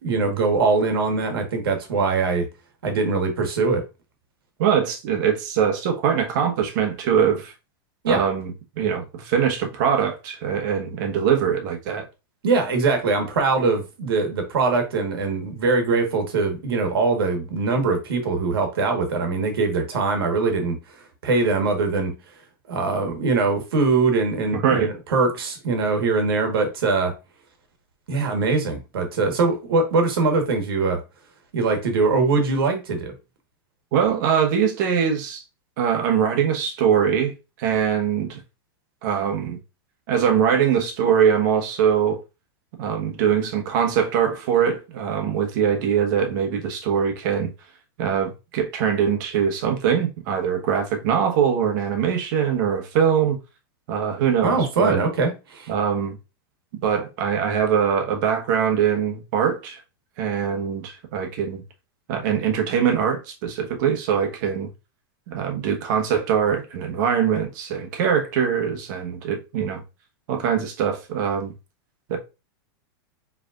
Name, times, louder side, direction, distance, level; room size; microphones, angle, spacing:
voice 1, 0.0-2.5 2.8-3.8 8.0-8.2 12.4-20.8 21.2-22.2 22.7-27.1 28.1-31.0 31.5-33.1 54.4-55.7, right 3 dB, 90° right, 1.4 m, -22 dB
voice 2, 4.6-7.5 8.1-8.5 8.8-12.1 24.5-24.9 33.9-35.4 35.8-37.3 37.6-38.4 39.0-39.6 40.1-42.2 42.8-47.5 48.0-53.4 53.9-55.0 55.7-56.2 56.8-59.8 60.2-61.6 62.1-64.7 65.3-69.8 70.3-71.5 72.1-72.2, right 8 dB, 55° right, 1.2 m, -22 dB
4.9 x 3.4 x 2.5 m
supercardioid pair, 145°, 12 cm